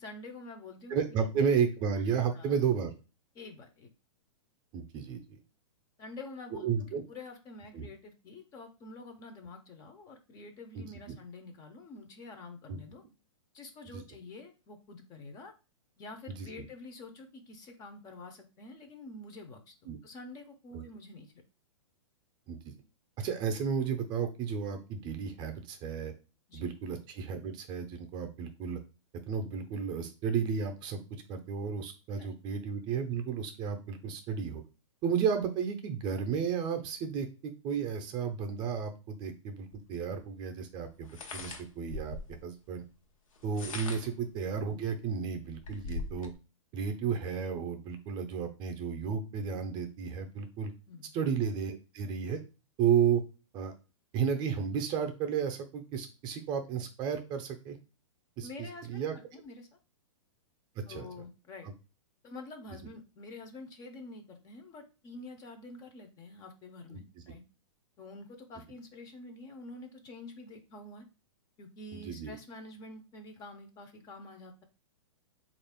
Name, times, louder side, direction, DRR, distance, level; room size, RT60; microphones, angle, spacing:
voice 1, 0.0-1.5 2.3-2.6 3.3-3.9 6.0-13.0 13.5-15.5 16.0-19.8 20.0-21.4 26.5-26.6 32.2-32.3 50.9-51.1 58.4-59.7 60.9-61.7 62.2-67.4 68.0-71.1 71.6-74.6, left 2 dB, 25° left, 6 dB, 0.5 m, -47 dB
voice 2, 0.9-2.9 4.7-5.2 6.6-7.0 7.7-7.9 10.8-11.2 12.7-12.8 13.9-14.0 16.3-16.5 19.9-20.0 20.7-20.8 22.5-22.7 23.2-26.1 26.5-28.8 29.3-31.0 31.3-34.6 35.0-42.2 42.4-42.8 43.4-46.3 46.7-50.7 51.1-52.4 52.8-53.2 53.5-53.7 54.1-57.8 58.4-58.5 58.9-59.2 60.9-61.0 66.9-67.0 71.9-72.3, right 7 dB, 25° right, 6 dB, 0.5 m, -32 dB
sound 1, 39.7-39.8 41.0-42.4 43.4-44.2 44.8-44.9 45.3-46.4, left 3 dB, 90° left, 0.9 m, -41 dB
3.7 x 2.5 x 3.5 m, 0.31 s
hypercardioid pair, 145°, 17 cm